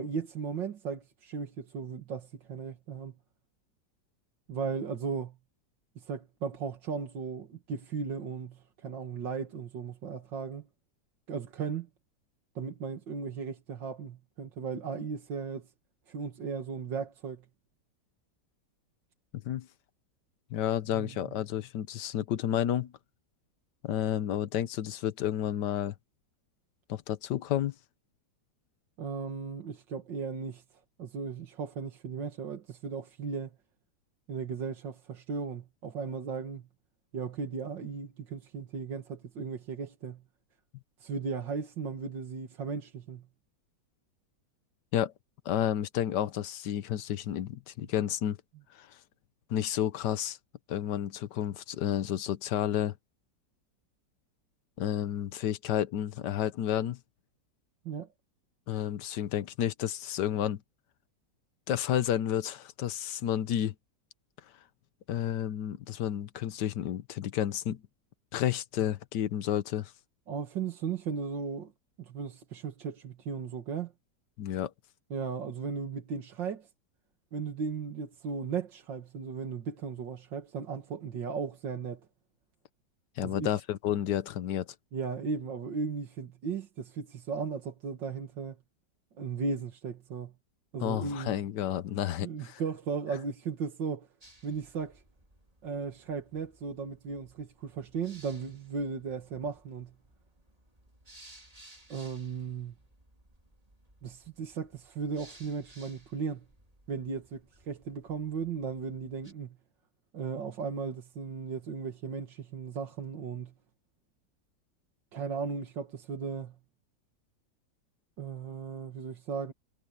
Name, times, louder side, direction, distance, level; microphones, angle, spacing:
voice 1, 0.0-3.2 4.5-5.4 6.0-10.7 11.3-11.9 12.6-15.7 16.1-17.5 20.9-21.3 29.0-33.5 34.3-36.7 37.1-40.2 41.0-43.3 57.8-58.1 70.3-71.7 72.0-73.9 75.1-76.7 77.3-82.1 83.2-83.5 84.9-88.6 89.2-90.3 90.7-91.3 92.2-94.1 94.4-95.0 95.6-99.9 101.9-102.8 104.0-106.5 106.9-109.6 110.1-113.5 115.1-116.6 118.2-119.5, right 5 dB, 85° right, 2.4 m, -36 dB
voice 2, 20.5-22.9 23.8-25.9 26.9-27.7 44.9-45.1 45.4-48.4 48.7-48.9 49.5-50.4 50.7-52.9 54.8-57.0 58.7-60.6 61.7-63.7 65.1-67.8 68.3-69.9 74.4-74.7 83.2-84.7 90.8-92.6, left 10 dB, 70° left, 1.5 m, -31 dB
sound 1, 94.2-109.3, right 1 dB, 20° right, 3.4 m, -59 dB
omnidirectional pair, 1.9 m